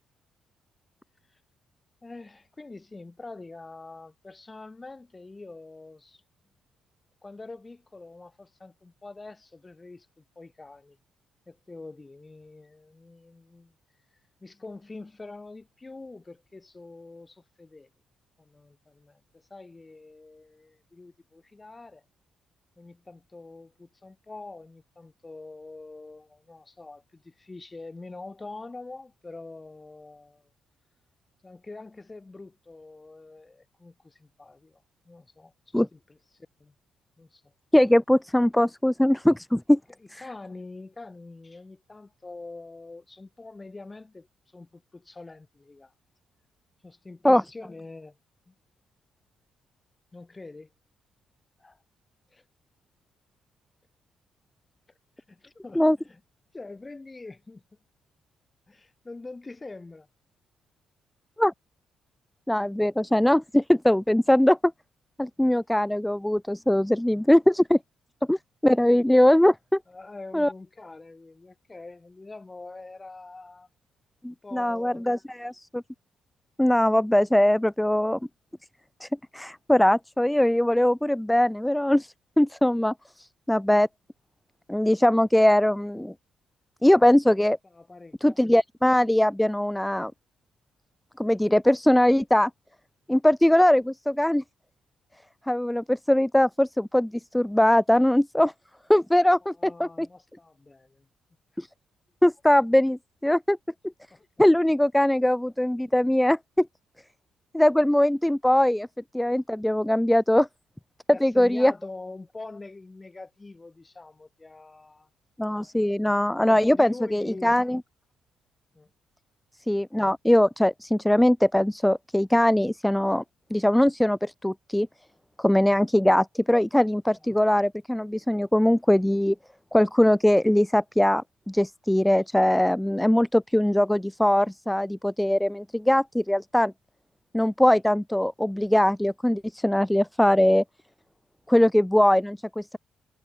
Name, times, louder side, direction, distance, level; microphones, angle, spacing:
voice 1, 2.0-6.2 7.2-11.0 11.5-13.7 14.4-17.9 18.4-22.0 22.8-30.5 31.4-36.2 36.6-36.7 37.2-37.5 40.0-44.3 44.5-45.9 46.8-48.2 48.5-48.6 50.1-50.7 51.6-51.8 52.3-52.4 55.3-56.2 56.5-57.6 58.7-60.1 69.9-73.7 74.3-75.1 87.7-88.2 99.4-101.1 104.1-104.5 111.1-115.1 116.2-117.6 118.7-118.9, left 3 dB, 25° left, 6.0 m, -44 dB
voice 2, 37.7-39.8 40.1-40.2 47.2-47.4 55.8-56.0 61.4-61.5 62.5-64.6 65.2-67.8 68.3-68.4 68.6-69.8 70.3-70.5 74.2-75.8 76.6-78.2 79.0-79.1 79.3-83.9 84.7-86.1 86.8-87.6 88.2-90.1 91.2-92.5 93.1-94.4 95.5-98.5 98.9-100.1 101.6-101.7 102.2-103.6 104.4-106.7 107.5-108.9 109.1-110.5 111.1-111.7 115.4-117.8 119.7-123.2 123.5-124.9 125.4-129.4 129.7-136.7 137.3-140.6 141.5-142.7, left 1 dB, 5° left, 0.3 m, -21 dB
cardioid pair, 75°, 0 cm